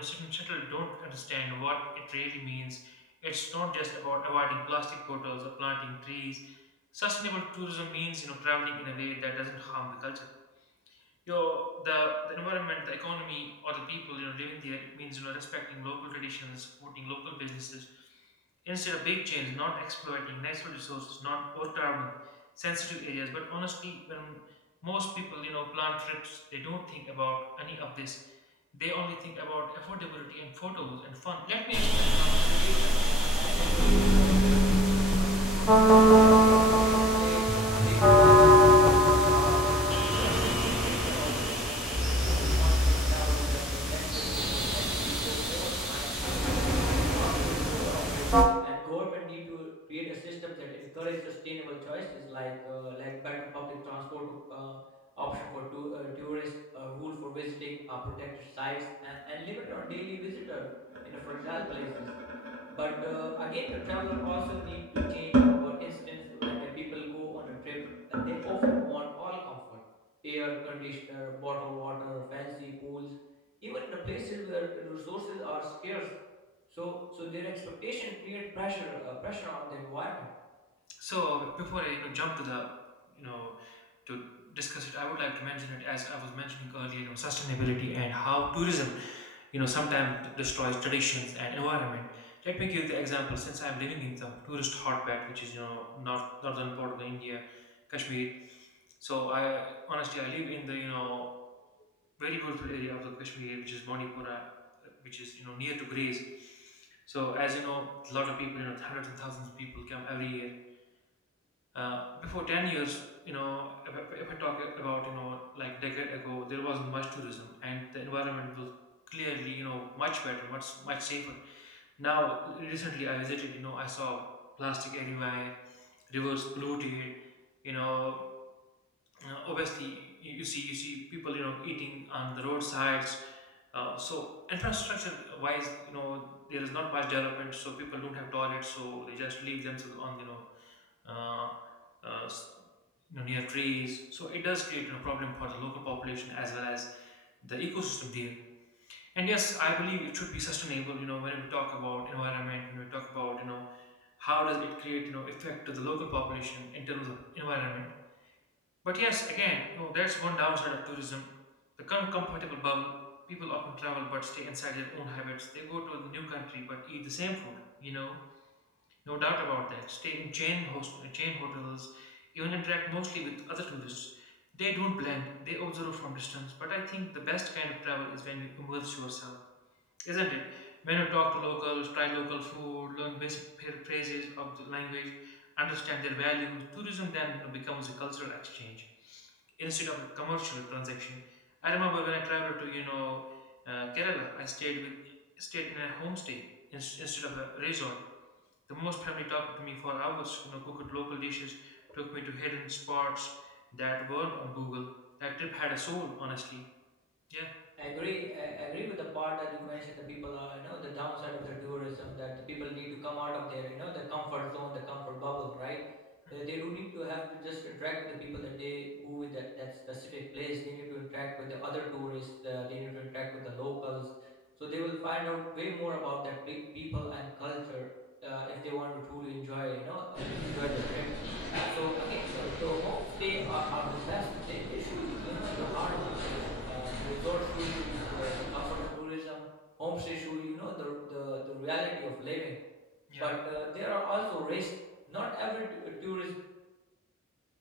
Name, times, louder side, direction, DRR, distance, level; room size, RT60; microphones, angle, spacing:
voice 1, 0.0-1.8 2.1-6.6 6.9-10.3 11.3-18.3 18.7-24.4 24.8-28.4 28.7-32.9 46.8-47.1 81.0-82.7 83.2-84.2 84.5-98.7 99.0-101.3 102.2-104.4 105.1-110.5 111.7-118.7 119.1-124.2 124.6-127.1 127.6-128.2 129.2-136.2 136.5-140.8 141.0-141.5 142.0-142.4 143.1-147.2 147.5-148.3 148.9-153.8 154.2-157.9 158.8-161.2 161.9-162.9 163.3-167.5 167.8-168.2 169.1-179.4 180.0-189.3 189.6-191.2 191.6-193.2 193.7-196.4 196.7-197.9 198.7-204.9 205.2-206.6 207.3-207.5 216.3-216.4 243.1-243.3, left 2 dB, 70° left, 2 dB, 0.5 m, -36 dB
sound 1, 31.7-48.4, equal, ahead, 0.4 m, -23 dB
voice 2, 32.3-38.6 39.2-46.5 47.0-54.8 55.2-60.7 61.0-62.1 62.7-67.8 68.1-69.8 70.2-73.1 73.6-76.1 76.7-80.3 207.8-215.8 216.3-224.3 224.6-227.9 228.2-231.1 231.7-239.4 239.8-242.6 243.1-244.7 245.1-246.3, equal, 30° right, -8 dB, 1.2 m, -39 dB
sound 2, 59.1-68.9, equal, 85° right, 0.7 m, -33 dB
sound 3, 230.1-238.9, left 1 dB, 35° left, 1.2 m, -39 dB
2.9 x 2.8 x 3.1 m, 1.2 s
head